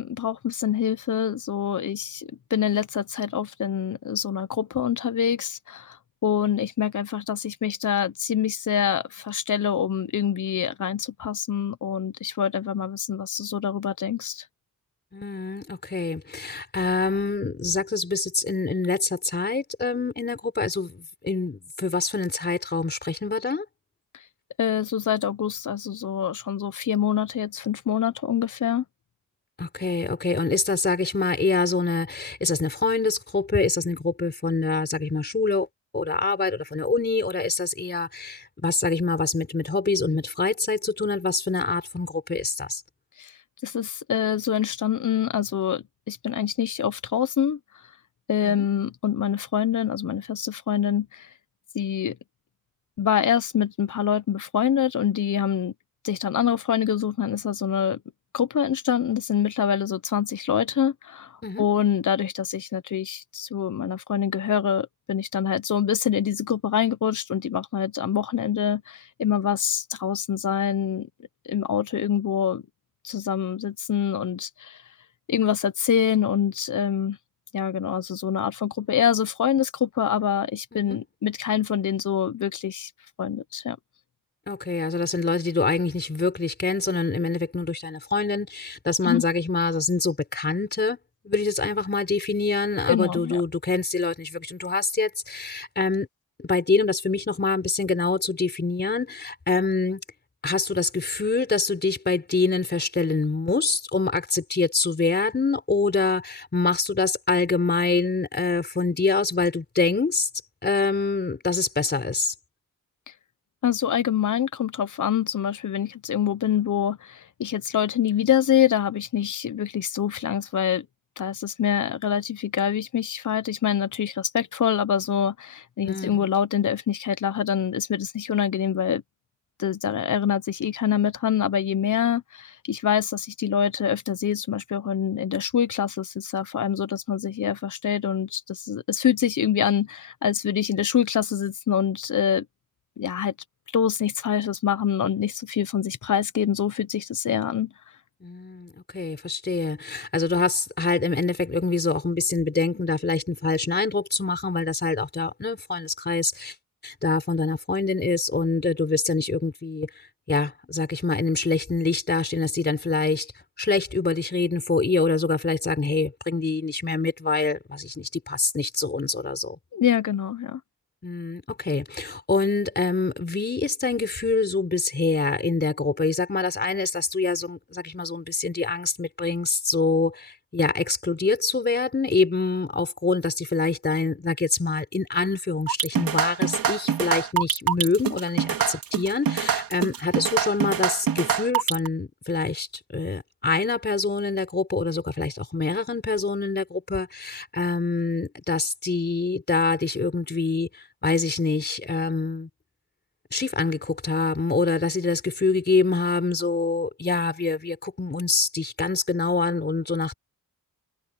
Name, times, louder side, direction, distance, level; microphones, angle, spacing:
voice 1, 0.0-6.0 6.2-14.4 24.6-28.8 43.2-43.3 43.6-47.6 48.3-51.3 51.7-52.2 53.0-55.7 56.0-58.0 58.3-61.3 61.6-71.1 71.5-72.6 73.0-74.8 75.3-77.2 77.5-82.9 83.2-83.8 89.0-89.2 92.9-93.4 113.6-120.9 121.2-129.0 129.6-142.4 143.0-143.3 143.7-147.7 169.7-170.6, left 9 dB, 60° left, 1.1 m, -25 dB
voice 2, 15.1-23.7 29.6-35.7 35.9-42.8 48.4-48.6 61.4-61.6 80.7-81.0 84.5-91.0 91.2-96.1 96.4-100.0 100.4-110.3 110.6-112.3 125.8-126.1 148.2-156.5 156.8-159.9 160.3-163.3 163.6-169.6 171.0-192.7 192.9-200.7 201.0-202.5 203.3-210.1, left 4 dB, 30° left, 4.2 m, -25 dB
sound 1, 185.7-191.9, right 8 dB, 75° right, 3.1 m, -24 dB
wide cardioid pair, 160°, 34 cm